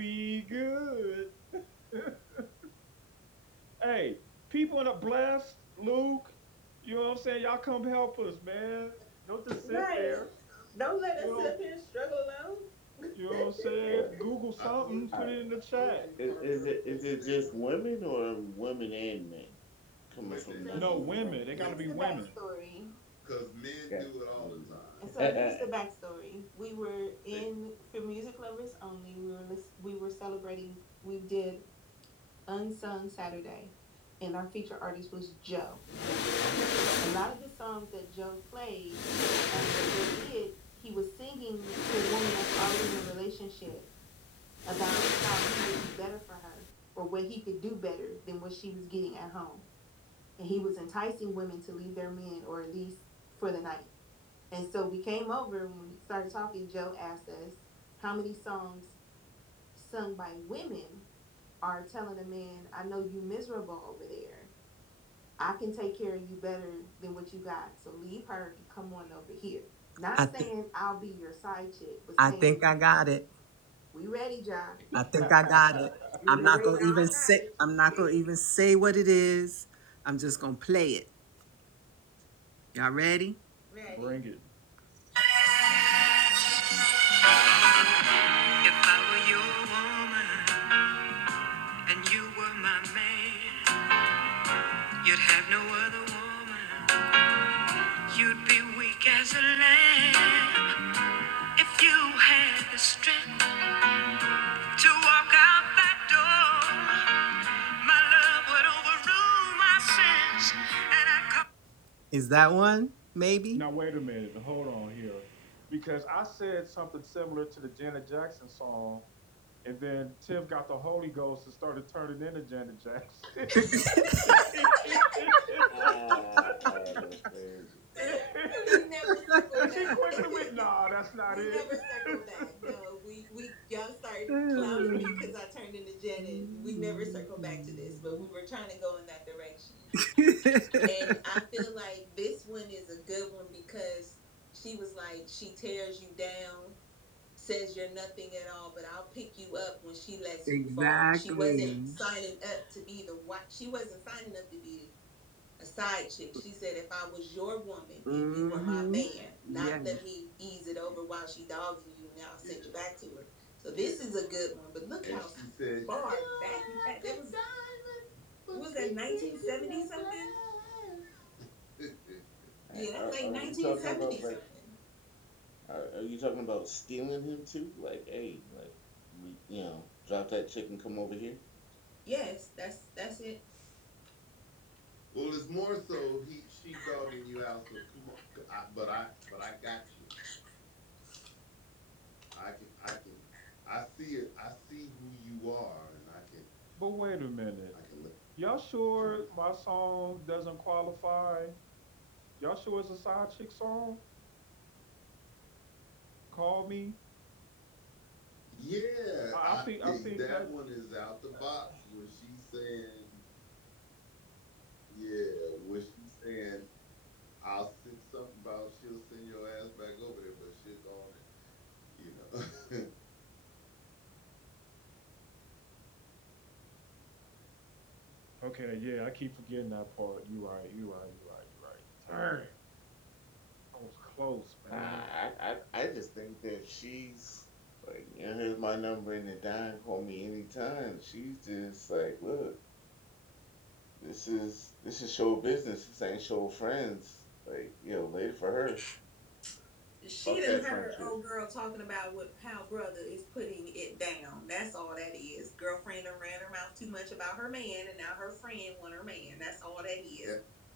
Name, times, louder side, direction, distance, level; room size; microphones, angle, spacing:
voice 1, 0.0-1.6 1.9-2.5 3.8-4.2 4.5-6.3 6.8-9.0 9.2-10.3 11.2-11.5 13.2-16.1 20.7-22.3 74.9-76.1 83.9-84.4 113.5-115.2 115.7-119.0 119.6-123.5 124.4-126.5 127.9-128.8 129.5-132.8 134.6-135.1 196.8-197.7 198.4-201.5 202.4-204.0 206.3-206.9 209.3-210.5 211.3-211.6 228.4-231.8 232.1-232.5 233.7-235.0, right 3 dB, 60° right, 0.8 m, -35 dB
voice 2, 9.6-10.2 10.5-12.6 13.0-14.3 20.6-21.2 21.6-23.0 25.0-30.8 31.0-31.6 32.5-33.7 34.2-35.8 37.0-39.0 39.5-40.5 40.8-43.8 44.7-46.6 47.0-49.6 50.4-52.9 53.4-53.8 54.5-57.5 58.0-58.8 59.8-61.0 61.6-64.5 65.4-69.6 70.0-72.6 73.9-74.8 76.2-77.5 77.9-78.0 83.7-84.2 123.5-125.2 125.9-126.0 127.9-129.9 130.3-130.5 131.3-139.9 140.9-144.1 144.5-146.7 147.4-154.9 155.6-163.2 163.6-165.3 165.9-167.3 168.5-170.3 172.7-174.4 182.1-183.7 186.7-186.9 188.1-188.2 189.7-189.8 190.2-190.5 191.0-191.3 193.3-193.5 248.8-248.9 249.4-249.6 250.0-260.3, equal, 5° left, 2.8 m, -40 dB
voice 3, 14.6-15.2 15.7-17.5 20.1-20.7 21.5-21.7 23.2-25.1 26.7-26.8 27.3-27.4 162.4-162.7 163.7-163.9 165.0-171.0 171.8-172.2 185.1-190.1 192.3-193.1 193.7-196.5 197.7-198.1 199.0-199.2 208.6-213.0 214.9-215.8 216.2-216.6 217.4-221.2 222.0-222.8 260.2-260.3, left 1 dB, 75° left, 3.4 m, -41 dB
voice 4, 16.2-19.5 20.1-21.3 21.8-21.9 23.9-24.0 24.4-24.8 25.2-25.6 125.7-128.1 172.7-174.4 175.7-178.7 179.1-181.4 234.7-237.4 237.8-242.5 244.0-247.2 247.5-248.8 250.2-251.1, left 1 dB, 30° left, 1.3 m, -37 dB
sound 1, 35.9-37.4 38.4-38.5 38.9-40.5 41.6-43.3 43.7-43.8 44.6-46.2 46.5-46.6, left 7 dB, 55° left, 0.4 m, -32 dB
voice 5, 72.2-73.2 74.9-75.9 76.3-79.5 80.0-81.0 82.7-83.4 85.1-111.4 112.1-113.6 123.5-125.9 126.4-126.5 128.7-130.0 134.3-135.3 136.2-138.2 139.9-141.1 150.5-151.9 158.1-159.1 159.5-160.0, right 9 dB, 90° right, 0.5 m, -25 dB
7.7 x 7.6 x 2.6 m
head